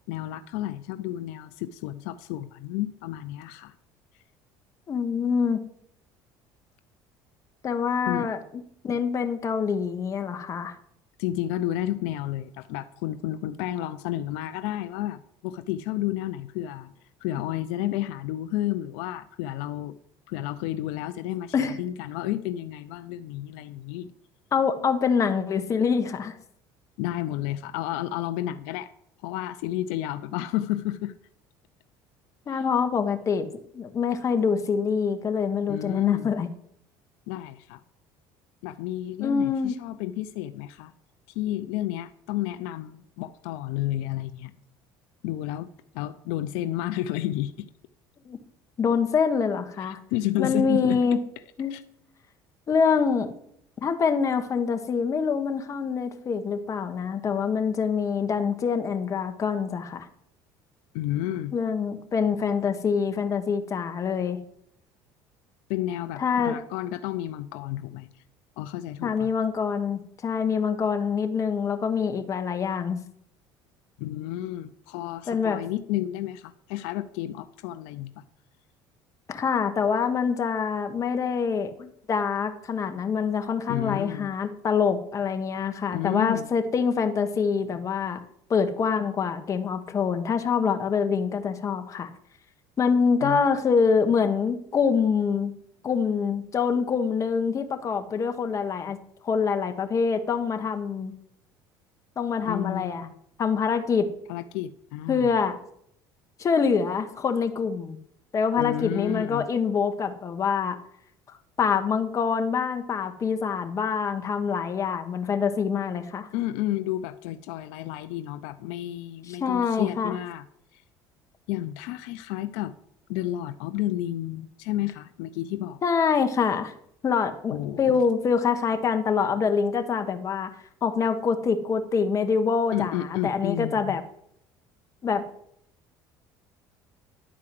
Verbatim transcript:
แนวรักเท่าไหร่ชอบดูแนวสืบสวนสอบสวนประมาณเนี้ยค่ะอืมแต่ว่าคุณเน้นเป็นเกาหลีเงี้ยเหรอคะจริงๆก็ดูได้ทุกแนวเลยแบบแบบคุณคุณคุณแป้งลองเสนอมาก็ได้ว่าแบบปกติชอบดูแนวไหนเผื่อเผื่อออยจะได้ไปหาดูเพิ่มหรือว่าเผื่อเราเผื่อเราเคยดูแล้วจะได้มาแชร์ลิงก์กันว่าเอ้ยเป็นยังไงบ้างเรื่องนี้อะไรอย่างนี้เอาเอาเป็นหนังหรือซีรีส์ค่ะได้หมดเลยค่ะเอาเอาเอาลองเป็นหนังก็ได้เพราะว่าซีรีส์จะยาวไปเปล่า ใช่เพราะว่าปกติไม่ค่อยดูซีรีส์ก็เลยไม่ อืรู้จะแนะมนำอะไรได้ค่ะแบบมีอืเรื่องไหนที่ชอบมเป็นพิเศษไหมคะที่เรื่องเนี้ยต้องแนะนำบอกต่อเลยอะไรเงี้ยดูแล้วแล้วโดนเส้นมากอะไรอย่างงี้ โดนเส้นเลยเหรอคะ โดนมันมีเส้นเลยเรื่องถ้าเป็นแนวแฟนตาซีไม่รู้มันเข้า Netflix หรือเปล่านะแต่ว่ามันจะมี Dungeon and Dragons อะค่ะอืมเรื่องเป็นแฟนตาซีแฟนตาซีจ๋าเลยเป็นแนวแบบถ้าดราก้อนก็ต้องมีมังกรถูกไหมอ๋อเข้าใจถูกปะ ถ้ามีมังกรใช่มีมังกรนิดนึงแล้วก็มีอีกหลายๆอย่างอืมพอสเป็นแบบ ปอยนิดนึงได้ไหมคะคล้ายๆแบบเกมออฟทรอนอะไรอย่างงี้ป่ะค่ะแต่ว่ามันจะไม่ได้ดาร์กขนาดนั้นมันจะค่อนอืข้างไลท์มฮาร์ดตลกอะไรเงี้ยค่ะอืแต่ว่ามเซตติ้งแฟนตาซีแบบว่าเปิดกว้างกว่า Game of Thrones ถ้าชอบ Lord of the Ring ก็จะชอบค่ะมันก็อืมคือเหมือนกลุ่มกลุ่มโจรกลุ่มหนึ่งที่ประกอบไปด้วยคนหลายๆอาคนหลายๆประเภทต้องมาทำต้องมาอืทำอะไรอะมทำภารกิจ ภารกิจอ่าเพื่อช่วยเหลือคนในกลุ่มแต่ว่าอืภารกิจนี้มันก็อิมนโวฟกับแบบว่าปราบมังกรบ้างปราบปีศาจบ้างทำหลายอย่างมันแฟนตาซีมากเลยค่ะอืมอืมดูแบบจอยๆไลท์ๆดีเนาะแบบไม่ไม่ใช่ต้องเครียดค่ะมากอย่างถ้าคล้ายๆกับ The Lord of the Ring ใช่ไหมคะเมื่อกี้ที่บอกใช่ค่ะหลอดโอ้ฟิลฟิลคล้ายๆกันตลอดออฟเดอะลิงก็จะแบบว่าออกแนวโกธิกโกธิกเมดิวัลจ๋าอืมอืมอืแต่อันนี้มอืมก็จะแบบแบบ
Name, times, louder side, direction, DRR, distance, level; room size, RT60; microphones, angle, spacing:
voice 1, 0.1-3.7 8.1-8.3 11.2-16.9 17.2-20.0 20.3-24.1 27.0-28.9 29.2-31.1 32.5-32.6 35.7-36.3 37.3-37.8 38.6-40.9 41.3-44.5 45.2-45.7 45.9-47.7 49.8-51.0 51.7-51.8 60.9-61.5 65.7-68.2 68.6-69.3 74.0-78.2 83.7-84.3 85.9-86.5 93.2-93.4 102.4-103.2 104.3-105.3 108.6-109.5 116.3-120.4 120.7-120.8 121.5-122.7 123.1-125.8 127.5-128.0 132.7-134.0, left 14 dB, 85° left, 11 dB, 0.5 m, -31 dB
voice 2, 4.9-5.6 7.6-8.4 8.8-10.7 21.5-21.8 24.5-26.3 32.5-33.5 33.7-36.5 39.2-39.7 48.3-48.4 48.8-50.0 50.4-51.2 51.6-51.8 52.7-53.3 53.8-60.1 61.5-64.4 66.2-66.6 69.0-73.0 75.3-75.6 79.3-88.2 88.5-92.1 92.8-95.5 95.8-99.0 99.2-101.1 102.2-103.1 103.4-104.1 105.1-105.6 106.4-108.0 108.3-110.8 111.6-116.3 119.3-120.1 125.8-126.7 127.0-130.5 130.8-133.0 133.2-134.0 135.0-135.2, left 6 dB, 35° left, 7 dB, 1.3 m, -25 dB
11.0 x 4.7 x 7.6 m, 0.70 s
supercardioid pair, 110°, 9 cm